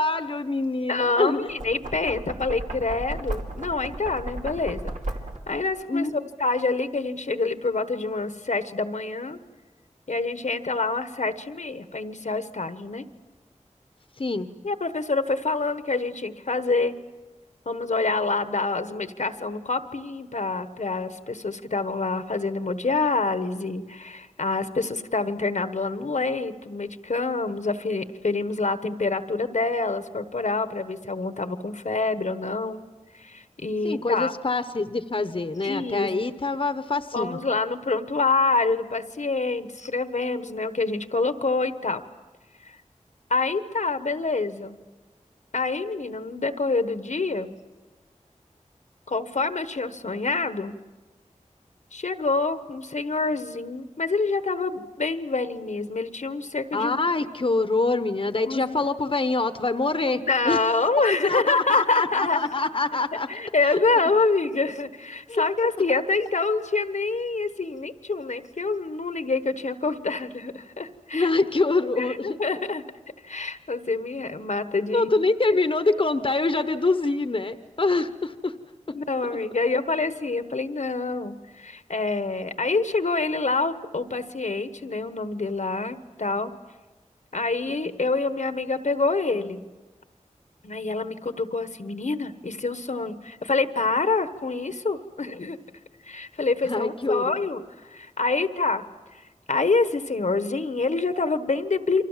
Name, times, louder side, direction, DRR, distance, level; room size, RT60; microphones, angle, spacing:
voice 1, 0.0-1.4 2.0-2.2 5.9-6.2 14.2-14.5 33.8-37.4 56.7-60.6 61.0-63.3 63.6-63.8 65.3-65.4 71.1-72.4 74.9-78.6 78.9-79.0 79.3-79.4 96.6-97.4, left 3 dB, 45° left, 10 dB, 1.0 m, -25 dB
voice 2, 0.9-4.8 5.5-6.1 6.4-9.4 10.1-13.0 14.6-16.9 17.6-32.8 33.1-34.3 35.6-36.1 37.1-42.0 42.6-42.8 43.3-44.8 45.5-47.5 49.1-50.7 51.9-57.0 58.4-58.7 60.1-62.4 63.3-71.3 72.0-72.8 73.2-75.1 78.9-86.5 87.3-89.6 90.6-95.6 96.0-98.8 99.1-102.0, left 3 dB, 70° left, 10 dB, 1.3 m, -26 dB
Knock, 1.4-5.6, right 2 dB, 80° right, 2.6 m, -34 dB
29.5 x 24.5 x 7.4 m, 1.2 s
wide cardioid pair, 60°, 13 cm